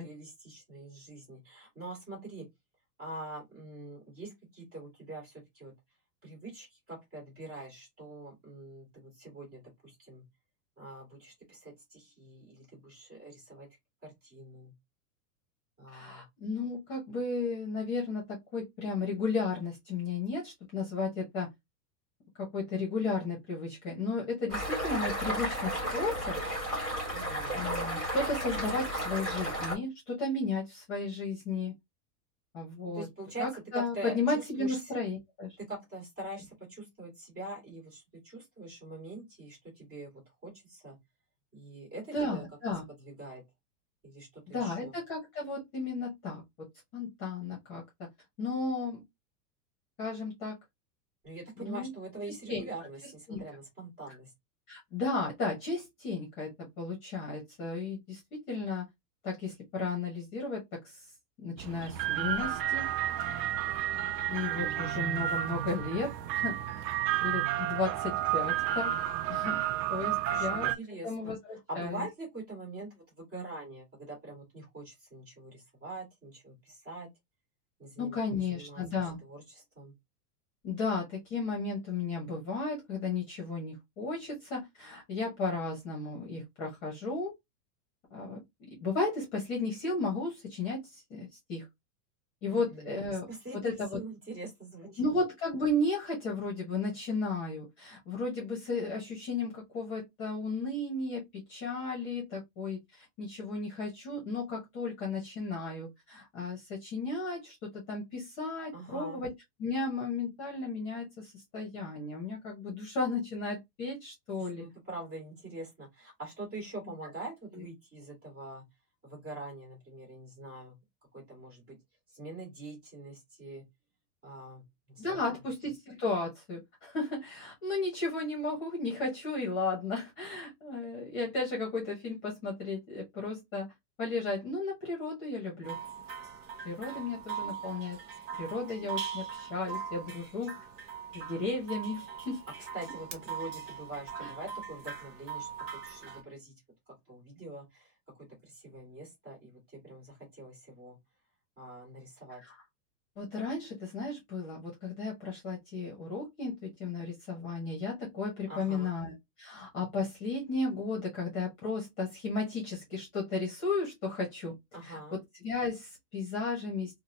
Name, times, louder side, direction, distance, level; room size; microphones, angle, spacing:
voice 1, 0.0-2.5 3.0-5.7 6.2-10.2 10.8-13.7 14.0-14.7 15.8-16.2 27.1-27.6 32.9-34.9 35.6-41.0 41.5-42.4 43.0-43.4 44.0-45.0 51.2-54.3 70.3-71.3 71.7-77.1 77.8-79.9 92.5-95.0 108.7-109.2 114.3-118.6 119.0-120.8 121.1-121.8 122.1-123.6 124.2-125.4 142.7-145.5 145.8-146.6 147.1-151.0 151.6-152.4 158.5-158.9 164.7-165.2, right 2 dB, 15° right, 2.3 m, -44 dB
voice 2, 15.9-21.5 22.4-26.4 27.5-31.7 32.5-33.1 33.4-35.5 42.1-42.8 44.5-46.4 46.9-48.1 48.4-49.0 50.0-50.6 51.6-51.9 52.5-52.7 53.3-53.4 54.7-58.8 59.2-61.0 61.4-62.9 64.3-67.0 67.2-68.9 69.3-69.6 69.9-70.7 71.0-72.1 78.0-79.2 80.6-87.3 88.1-88.4 88.7-91.6 92.4-93.3 93.6-94.0 95.0-109.3 109.6-114.6 125.0-133.7 134.0-135.8 136.6-138.0 138.4-140.5 141.1-142.4 144.2-144.3 153.2-164.5 164.8-167.0, left 3 dB, 25° left, 1.3 m, -34 dB
sound 1, 24.5-29.7, equal, ahead, 2.1 m, -33 dB
sound 2, 61.6-70.8, right 12 dB, 80° right, 0.6 m, -31 dB
sound 3, 135.6-146.2, right 7 dB, 35° right, 0.8 m, -41 dB
3.9 x 2.5 x 2.7 m
supercardioid pair, 175°, 50 cm